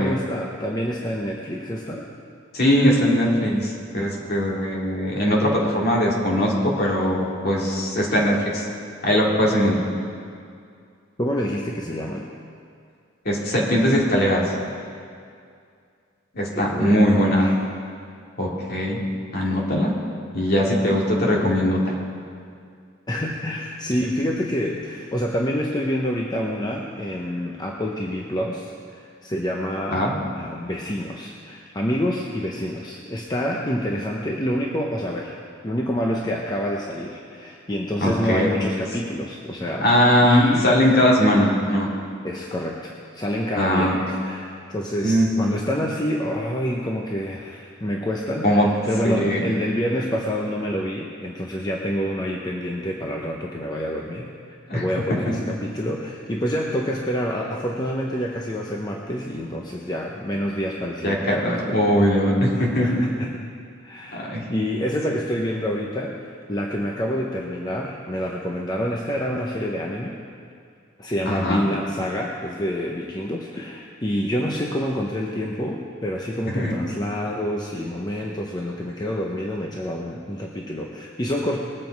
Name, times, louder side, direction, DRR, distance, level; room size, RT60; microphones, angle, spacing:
voice 1, 0.0-2.1 11.2-12.3 16.5-17.6 23.1-30.1 30.4-35.4 35.6-40.7 42.2-54.3 54.7-61.8 62.5-63.3 63.8-70.2 71.0-81.6, equal, 20° left, -1 dB, 0.8 m, -27 dB
voice 2, 2.5-8.7 9.0-9.8 13.2-14.4 16.3-17.5 18.4-19.0 19.3-19.9 20.3-22.0 29.9-30.1 38.0-38.5 39.6-41.9 43.6-44.0 45.0-45.3 48.4-48.7 49.0-49.4 54.7-54.8 55.2-55.3 61.0-63.1 64.1-64.5 71.3-71.6 76.5-76.7, equal, 50° left, -3 dB, 2.5 m, -20 dB
20.5 x 7.8 x 4.6 m, 2.3 s
head